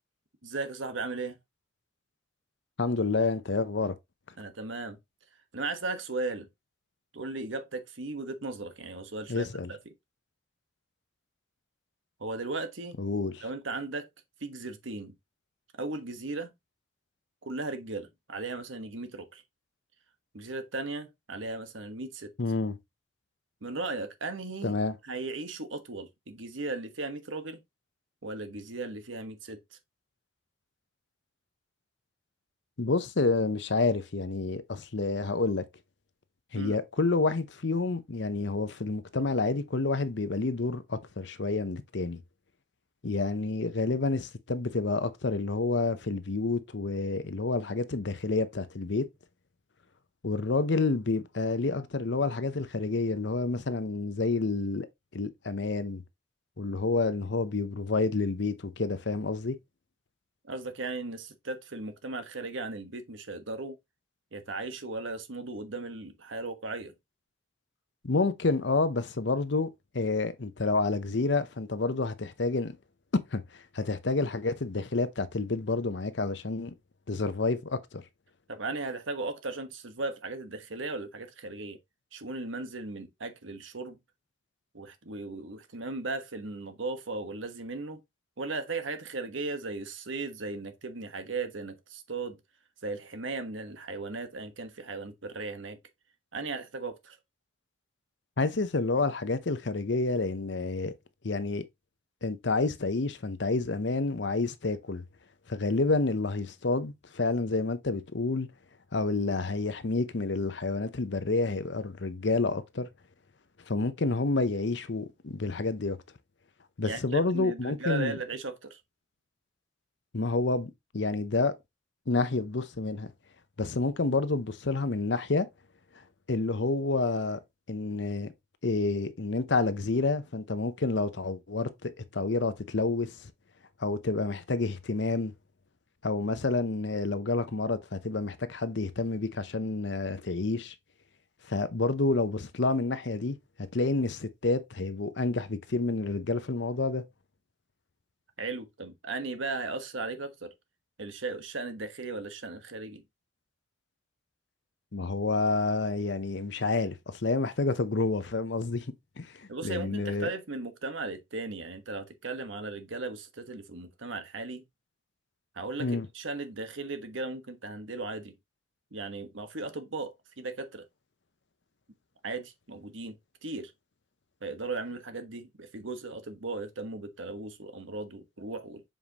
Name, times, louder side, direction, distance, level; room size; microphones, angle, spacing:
voice 1, 0.4-1.4 4.4-5.0 5.5-6.5 7.1-9.8 12.2-13.0 13.4-14.1 14.4-15.1 15.8-16.5 17.4-19.4 20.3-22.3 23.6-24.7 25.0-27.6 28.2-29.8 36.6-36.8 60.5-63.8 64.3-66.9 78.5-81.8 82.1-84.0 84.7-88.0 88.4-92.4 92.8-95.8 96.3-97.2 116.8-118.8 148.4-150.5 151.0-153.0 159.5-164.6 165.5-168.3 168.9-170.8 172.2-173.2 173.4-173.7 174.4-178.8, right 3 dB, 80° right, 1.3 m, -36 dB
voice 2, 2.8-3.9 9.3-9.7 13.0-13.3 22.4-22.8 24.6-25.0 32.8-35.6 36.5-42.2 43.0-49.1 50.2-54.9 55.1-56.0 56.6-59.6 68.0-69.7 69.9-72.8 73.3-76.7 77.1-78.0 98.4-100.9 101.2-101.6 102.2-105.0 105.5-108.5 108.9-112.9 113.7-116.0 116.8-118.2 120.1-121.6 122.1-123.1 123.6-125.5 126.3-127.4 127.7-128.3 128.6-133.3 133.8-135.3 136.0-140.7 141.5-147.0 154.9-158.9 159.2-160.3 165.8-166.1, left 3 dB, 65° left, 0.8 m, -29 dB
7.3 x 5.0 x 2.9 m
head